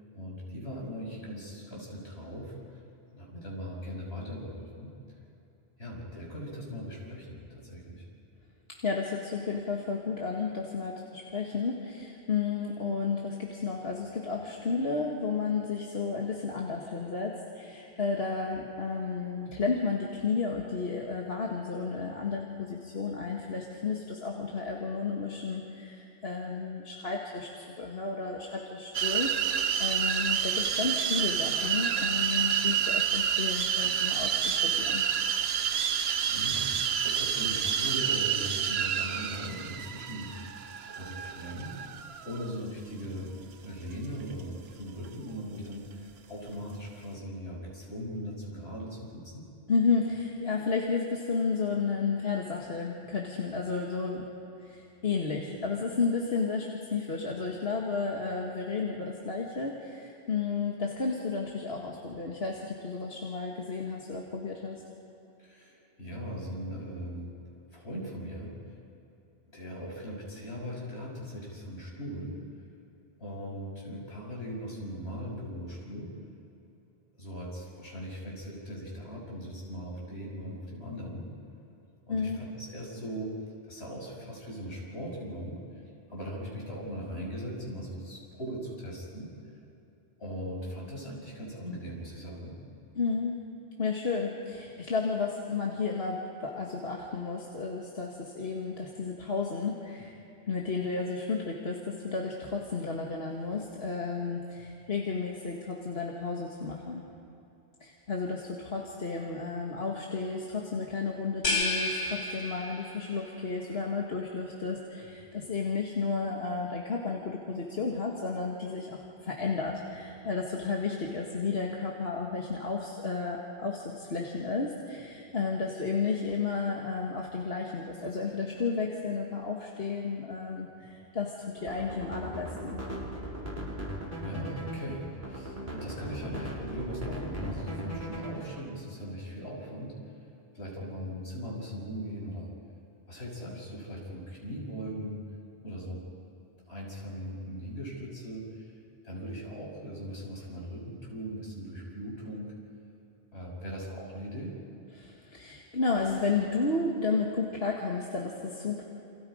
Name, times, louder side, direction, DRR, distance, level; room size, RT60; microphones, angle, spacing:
voice 1, 0.1-2.8 3.1-4.9 5.8-8.0 35.7-40.4 40.9-41.9 42.2-49.5 65.4-67.3 67.7-68.6 69.5-72.5 73.2-76.2 77.2-81.3 82.1-83.4 83.6-85.6 86.1-89.3 90.2-92.6 133.7-133.8 134.2-140.1 140.5-142.5 143.1-145.3 145.6-146.0 146.7-148.7 149.0-152.6 153.3-154.6, equal, 90° left, -3 dB, 6.3 m, -39 dB
voice 2, 8.7-35.0 49.7-54.3 54.6-64.8 82.1-82.4 93.0-93.4 93.8-100.1 100.5-107.0 107.8-132.8 155.0-158.8, left 4 dB, 75° left, -1 dB, 2.0 m, -32 dB
sound 1, 28.9-42.6, right 8 dB, 80° right, 1.1 m, -29 dB
sound 2, 111.4-113.2, left 2 dB, 45° left, 1.6 m, -31 dB
sound 3, 131.6-138.7, equal, 50° right, 3.3 m, -38 dB
29.5 x 26.5 x 5.1 m, 2.9 s
omnidirectional pair, 1.1 m